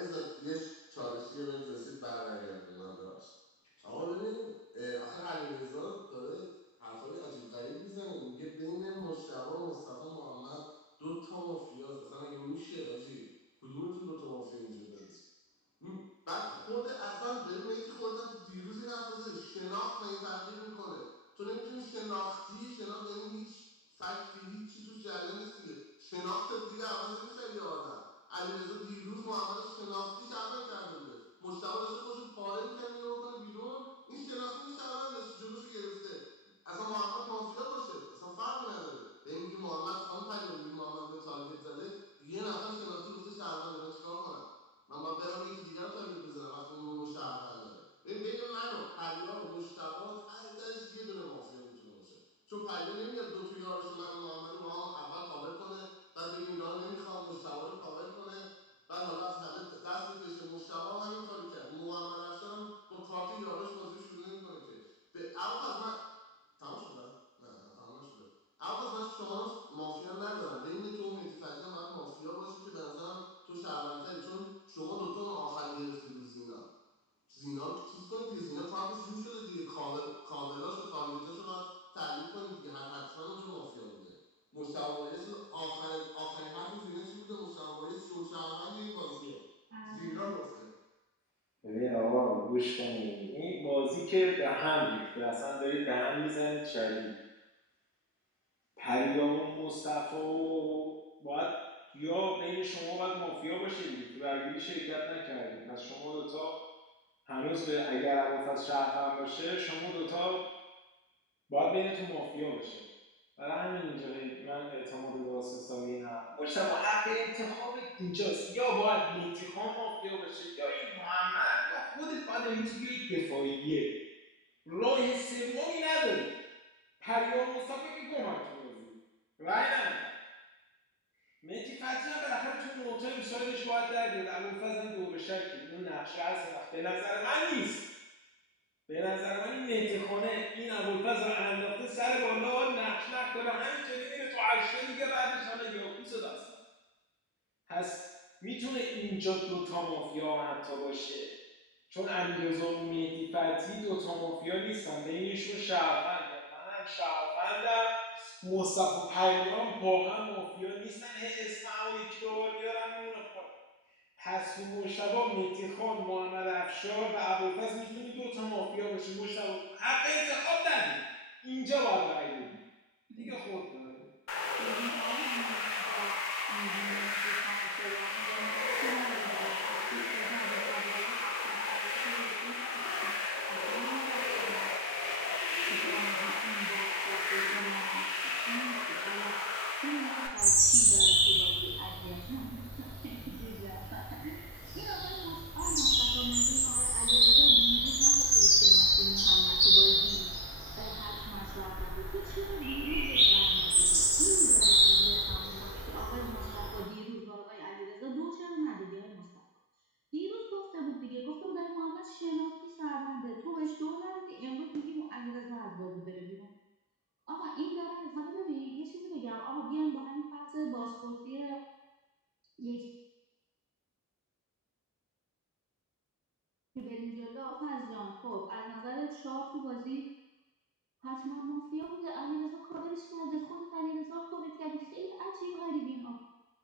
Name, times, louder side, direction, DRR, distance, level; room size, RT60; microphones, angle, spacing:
voice 1, 0.0-3.3 3.8-6.5 6.8-10.6 11.0-13.2 13.6-15.2 15.8-16.0 16.3-21.1 21.4-23.6 23.9-28.0 28.3-36.2 36.6-44.4 44.9-47.8 48.0-52.2 52.5-55.9 56.1-58.4 58.9-64.8 65.1-66.0 66.6-67.1 67.4-68.2 68.6-76.6 77.3-81.6 81.9-84.1 84.5-89.4 89.9-90.6, equal, 80° left, -6 dB, 0.9 m, -42 dB
voice 2, 89.7-90.3 172.4-172.5 173.1-173.4 174.6-176.2 176.5-183.2 183.5-184.7 185.7-189.4 189.8-200.3 200.8-209.4 210.1-216.5 217.3-221.6 222.6-222.9 226.8-230.0 231.0-236.2, right 3 dB, 40° right, -4 dB, 0.3 m, -40 dB
voice 3, 91.6-97.1 98.8-101.5 101.9-106.5 107.3-110.4 111.5-112.8 113.4-123.9 124.7-126.3 127.0-128.9 129.4-130.1 131.4-137.8 138.9-146.3 147.7-148.0 148.4-151.3 151.9-163.4 164.2-170.9 171.4-172.6 173.2-174.0, equal, 35° left, -7 dB, 0.8 m, -34 dB
sound 1, 174.3-190.3, left 4 dB, 55° left, 0.3 m, -34 dB
Bird vocalization bird call bird song, 190.4-206.8, right 1 dB, 10° right, 1.2 m, -26 dB
3.5 x 2.2 x 2.9 m, 1.0 s
head